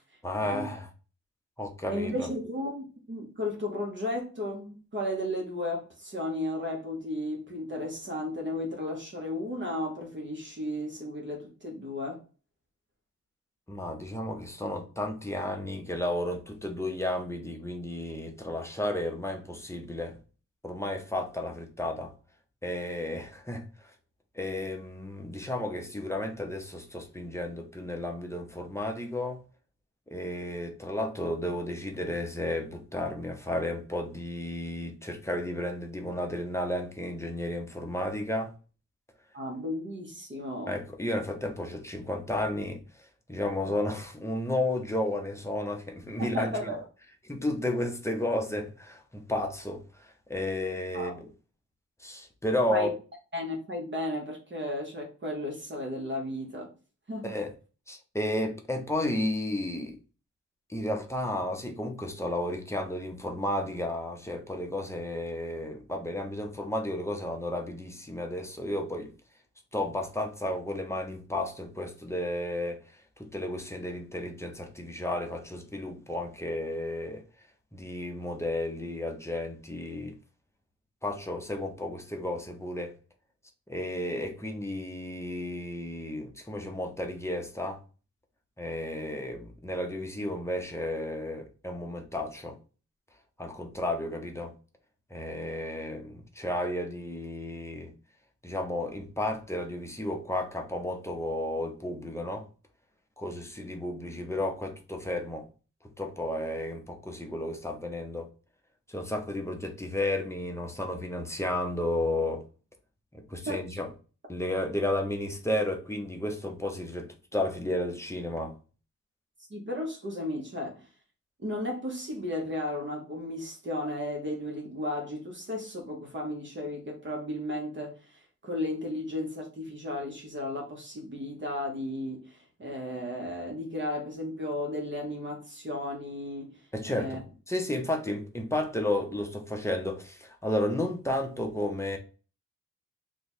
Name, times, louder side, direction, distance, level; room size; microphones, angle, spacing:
voice 1, 0.2-0.9 1.6-2.3 13.7-20.2 20.6-22.1 22.6-23.6 24.3-29.4 30.1-38.5 40.7-42.8 43.3-46.7 47.2-51.3 52.0-52.9 57.2-57.5 57.9-60.0 60.7-69.1 69.7-72.8 73.2-77.2 77.7-80.2 81.0-82.9 83.7-87.8 88.6-92.6 93.4-94.5 95.1-97.9 98.4-102.4 103.2-105.5 106.0-108.3 108.9-112.4 113.1-113.9 114.3-118.6 136.7-142.0, left 1 dB, 10° left, 0.7 m, -33 dB
voice 2, 1.9-12.2 39.3-40.7 43.7-43.8 46.2-46.8 50.9-51.2 52.7-52.9 53.3-56.7 57.1-57.3 113.5-113.8 119.5-120.9 121.4-136.5 136.9-137.2, left 1 dB, 40° right, 1.0 m, -34 dB
3.1 x 2.2 x 4.2 m
wide cardioid pair, 95°, 30 cm